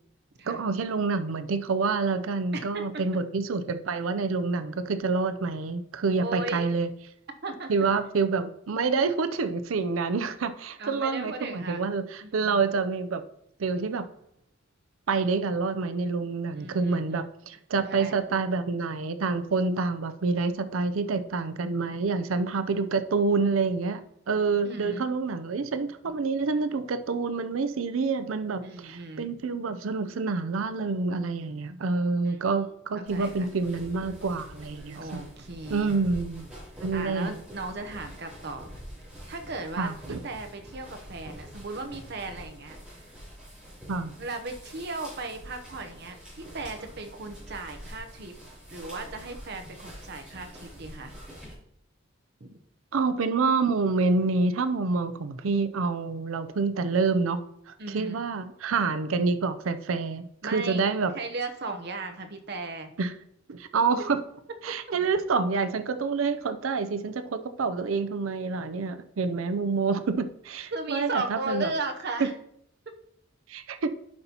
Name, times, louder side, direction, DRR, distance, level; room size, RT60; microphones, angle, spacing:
voice 1, 0.5-6.9 7.7-13.2 13.6-14.1 15.1-24.0 24.3-35.2 35.7-36.5 36.8-37.4 39.8-40.2 43.9-44.1 52.9-57.4 57.7-61.1 63.0-63.1 63.5-64.2 64.6-71.7 72.2-72.3 73.5-73.9, right 4 dB, 85° right, 11 dB, 0.5 m, -27 dB
voice 2, 2.5-3.0 6.2-6.7 7.4-7.9 10.8-11.9 12.2-12.3 16.5-17.0 17.9-18.1 24.6-25.1 28.6-29.4 32.2-32.4 32.9-33.5 34.9-36.0 36.9-38.8 39.3-42.8 44.2-48.3 48.7-51.1 52.4-52.6 57.8-58.2 60.4-60.9 61.1-62.9 70.7-72.3, right 3 dB, 55° right, 5 dB, 0.8 m, -36 dB
Footsteps dancing multiple people, 33.1-51.5, equal, 5° right, 2.9 m, -46 dB
12.0 x 5.4 x 2.9 m, 0.74 s
head